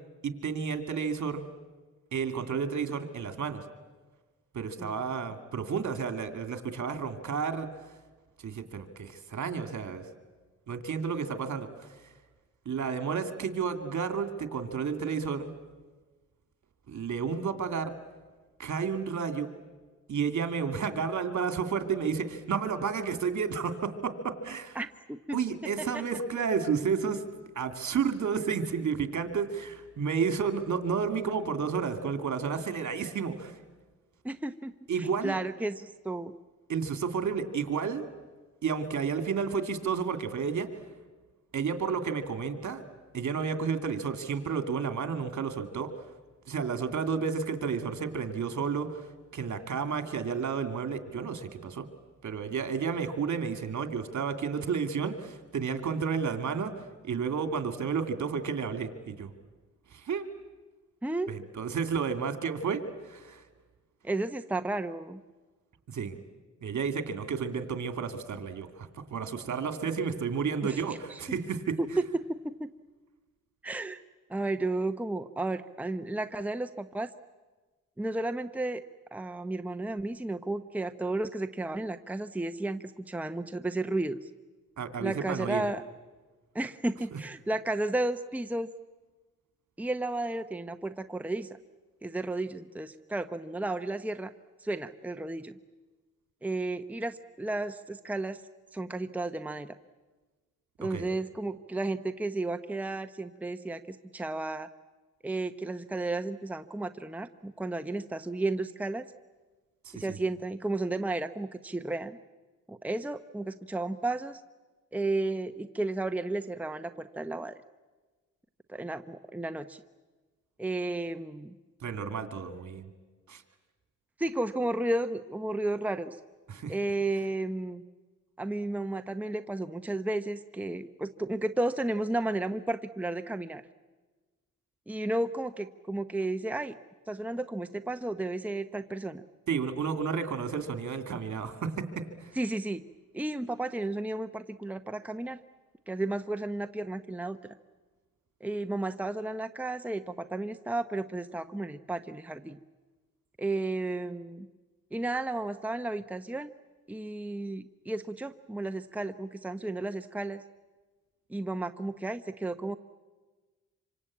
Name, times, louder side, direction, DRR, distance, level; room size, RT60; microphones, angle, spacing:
voice 1, 0.2-1.4 2.1-3.6 4.5-7.7 8.4-10.0 10.7-11.9 12.7-15.5 16.9-18.0 18.6-19.5 20.1-24.8 25.3-27.2 27.6-33.6 34.9-35.3 36.7-38.0 38.6-40.7 41.5-42.8 43.1-45.9 46.5-49.1 49.3-51.9 52.2-59.3 59.9-60.3 61.3-63.4 65.9-66.2 66.6-71.8 84.8-85.7 87.1-87.2 100.8-101.1 109.9-110.2 121.8-122.9 123.3-123.4 126.5-126.7 139.5-142.3, right 6 dB, 65° right, 8 dB, 2.5 m, -31 dB
voice 2, 4.8-5.1 24.8-25.4 25.9-26.0 34.2-36.3 61.0-61.3 64.0-65.2 70.6-70.8 71.1-71.2 71.8-71.9 72.4-72.5 73.6-74.0 74.3-77.1 78.0-78.8 79.1-84.2 85.0-85.8 86.5-88.7 89.8-91.5 92.0-94.3 94.6-95.6 96.4-98.4 98.7-99.7 100.8-104.7 105.2-109.1 109.9-112.2 112.7-114.4 114.9-117.6 118.7-119.8 120.6-121.6 124.2-126.2 126.7-127.8 128.4-133.6 134.9-136.8 137.1-139.2 142.4-142.8 143.1-145.4 145.9-147.4 148.4-152.6 153.4-154.5 154.9-156.5 156.9-160.4 161.3-162.8, right 2 dB, 5° right, 9 dB, 0.8 m, -33 dB
26.0 x 25.0 x 8.6 m, 1.3 s
cardioid pair, 85°, 31 cm